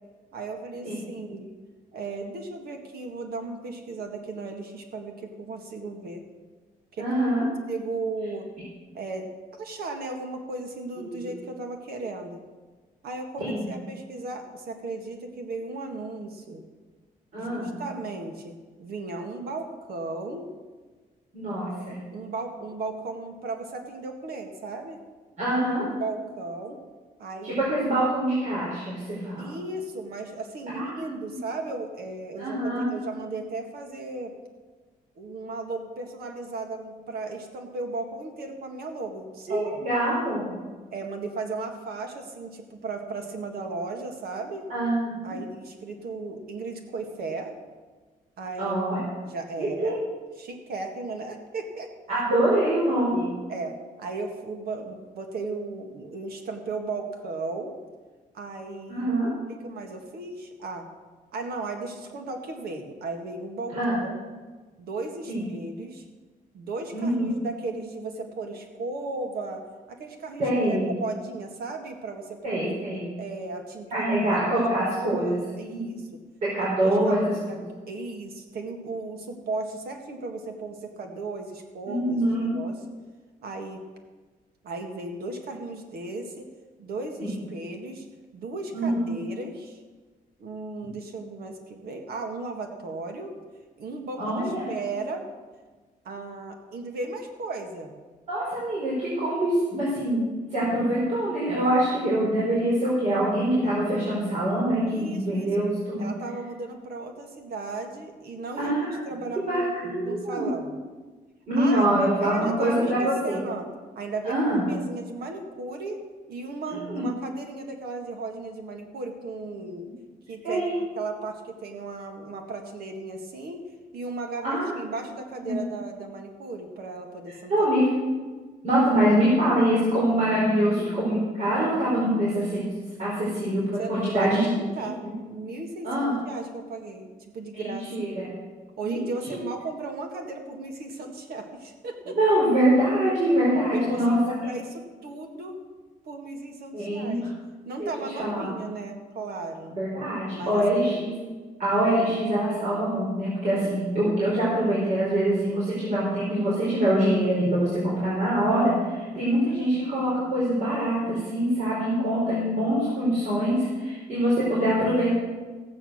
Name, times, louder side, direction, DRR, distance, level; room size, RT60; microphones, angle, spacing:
voice 1, 0.3-1.5 1.9-6.2 6.9-7.1 7.7-8.4 8.9-9.3 9.6-12.4 13.0-16.6 17.4-20.5 21.7-25.0 25.8-26.8 27.2-27.7 29.4-34.3 35.2-39.8 40.9-44.6 45.2-47.5 48.4-48.7 49.2-50.0 50.4-51.9 53.5-57.7 58.3-59.1 59.5-60.9 61.3-64.2 64.8-66.0 66.5-69.6 69.9-72.7 73.2-74.2 74.4-74.6 74.9-76.1 76.6-77.6 77.9-82.8 83.4-83.8 84.6-86.5 86.8-88.0 88.3-89.8 90.4-93.3 93.8-95.3 96.0-97.9 104.9-105.6 106.0-110.8 111.6-113.7 113.9-116.0 116.3-119.9 120.3-123.6 123.9-127.7 133.8-135.0 135.3-137.9 138.8-142.2 143.7-145.6 146.0-147.3 147.6-149.8 150.3-151.0, right 3 dB, 80° right, 4 dB, 1.8 m, -36 dB
voice 2, 7.0-7.4 11.0-11.3 13.4-13.7 17.3-17.8 21.3-21.9 25.4-25.8 27.4-29.6 30.7-31.0 32.4-32.9 39.5-40.5 44.7-45.3 48.6-49.0 49.6-49.9 52.1-53.3 58.9-59.3 63.7-64.0 65.3-65.4 66.9-67.4 70.4-70.9 72.4-73.1 73.9-75.4 75.7-76.0 76.4-77.2 77.5-77.6 81.9-82.6 87.2-87.3 88.7-89.1 94.2-94.7 98.3-100.2 100.5-106.1 108.6-109.0 109.5-110.5 111.5-113.4 114.2-114.7 116.6-117.0 120.4-120.8 124.4-124.7 125.4-125.5 127.5-127.9 128.6-132.6 133.0-134.5 134.8-135.1 135.8-136.1 137.5-138.3 138.8-139.4 142.0-144.2 146.7-147.2 147.8-147.9 148.2-148.5 149.8-151.1 151.6-165.1, right 1 dB, 50° right, -7 dB, 4.7 m, -24 dB
15.0 x 9.0 x 6.5 m, 1.3 s
wide cardioid pair, 170°, 16 cm